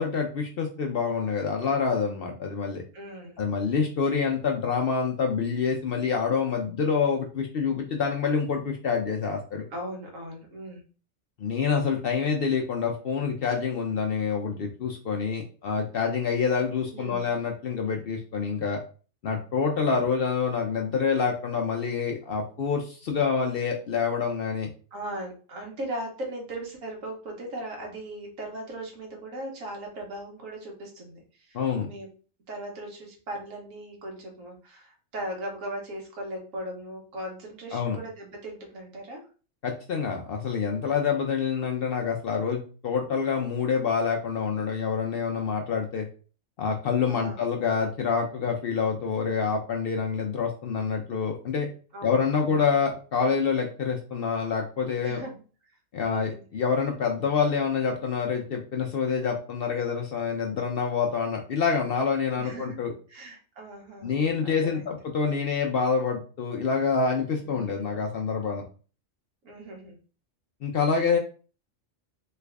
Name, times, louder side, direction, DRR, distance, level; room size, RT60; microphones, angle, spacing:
voice 1, 0.0-2.8 3.4-9.6 11.4-18.8 19.2-24.7 31.5-31.9 37.7-38.0 39.6-46.1 46.6-51.7 52.0-55.2 55.9-62.9 64.0-68.6 70.6-71.2, left 5 dB, 60° left, 2 dB, 0.6 m, -27 dB
voice 2, 2.9-3.4 9.7-10.8 16.9-17.4 24.9-31.6 31.9-32.1 32.5-39.2 47.1-47.4 51.9-52.6 54.9-55.4 55.7-55.8 56.0-56.5 62.4-62.8 63.1-64.1 64.4-64.9 67.4-67.8 69.4-70.0, right 1 dB, 80° right, 0 dB, 1.5 m, -38 dB
3.3 x 2.4 x 3.3 m, 0.38 s
omnidirectional pair, 1.4 m